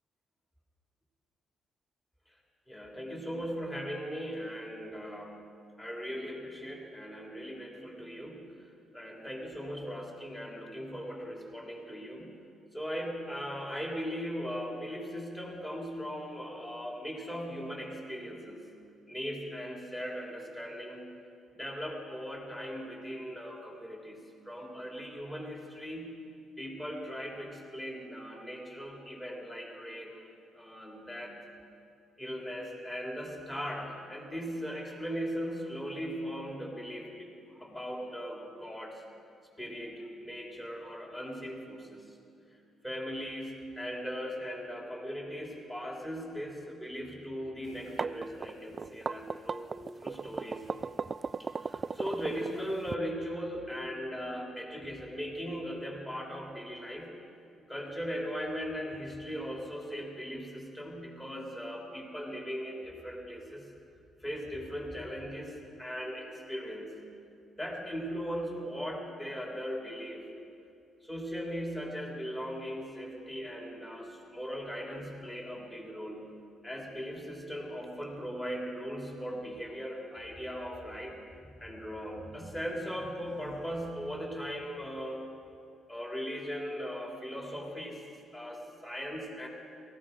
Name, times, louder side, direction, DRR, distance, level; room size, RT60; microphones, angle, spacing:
voice 1, 2.7-5.4 5.8-12.3 12.7-18.7 19.1-21.1 21.6-26.1 26.6-30.2 30.5-31.4 32.2-39.0 39.6-42.1 42.8-50.7 51.4-57.1 57.7-63.7 64.2-67.0 67.6-70.3 71.0-76.3 76.6-85.2 85.9-88.1 88.3-89.5, equal, 15° left, -1 dB, 3.5 m, -39 dB
sound 1, 47.7-52.9, right 5 dB, 35° right, 0.3 m, -36 dB
17.5 x 14.5 x 5.3 m, 2.5 s
cardioid pair, 90°, 0 cm